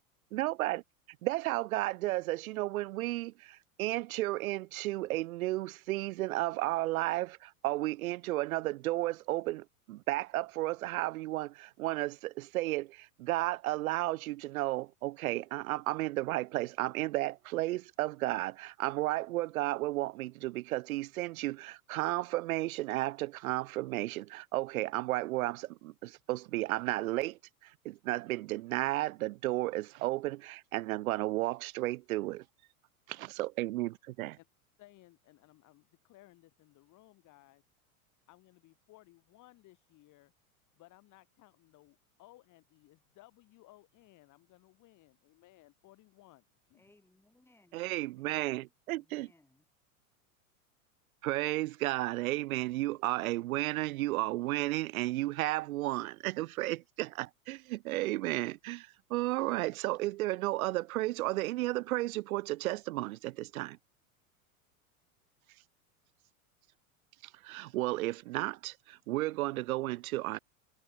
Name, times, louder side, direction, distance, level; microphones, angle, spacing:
voice 1, 0.3-0.8 1.2-32.4 33.1-34.4 47.7-49.3 51.2-63.8 67.4-70.4, right 18 dB, 75° right, 0.6 m, -33 dB
voice 2, 34.8-37.6 38.3-40.3 40.8-46.9, left 17 dB, 45° left, 4.8 m, -60 dB
voice 3, 46.7-47.8 48.1-49.7, left 2 dB, 5° left, 3.8 m, -66 dB
hypercardioid pair, 110°, 43 cm